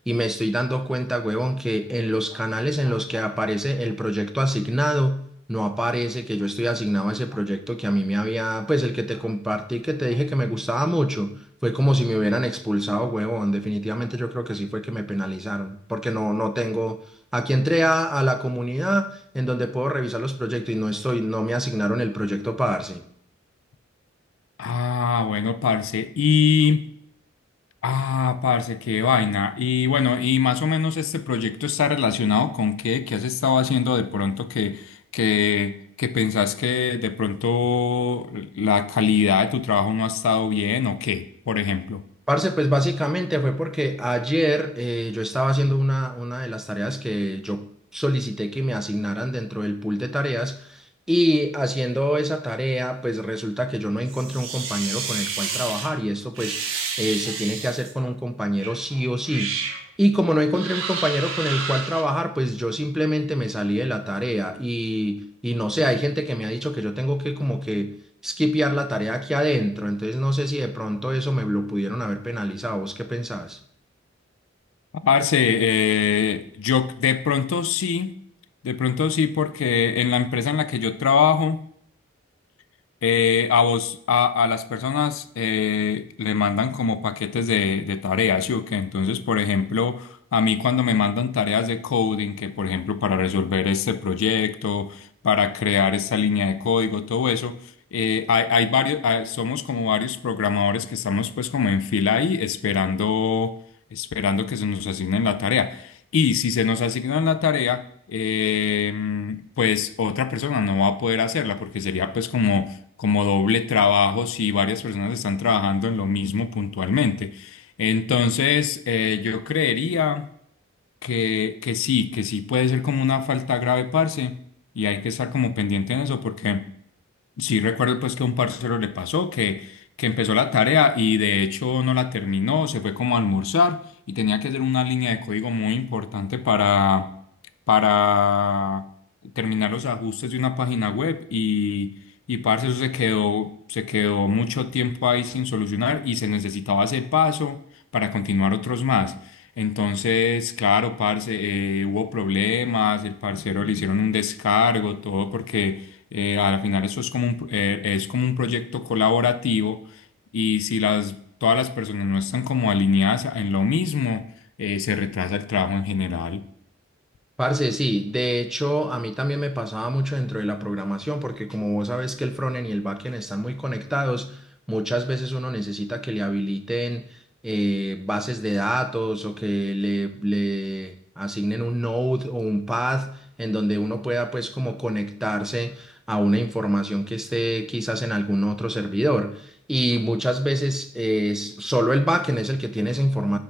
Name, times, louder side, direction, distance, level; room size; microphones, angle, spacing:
voice 1, 0.1-5.2 5.5-11.3 11.6-17.0 17.3-23.0 42.3-47.7 47.9-59.6 60.0-67.9 68.2-73.6 167.4-174.4 174.7-177.2 177.4-193.4, equal, ahead, 0.3 m, -25 dB
voice 2, 24.6-26.9 27.8-42.1 75.0-78.2 78.6-81.7 83.0-97.6 97.9-103.6 103.9-120.3 121.0-124.4 124.8-126.7 127.4-137.2 137.7-138.9 139.4-142.0 142.3-147.6 147.9-149.2 149.6-155.8 156.1-159.8 160.3-164.3 164.6-166.4, left 6 dB, 80° left, 0.4 m, -23 dB
sound 1, 54.1-55.9 56.3-57.9 58.6-58.8 59.2-59.8 60.5-62.0, right 6 dB, 80° right, 0.8 m, -30 dB
5.8 x 3.4 x 5.5 m
head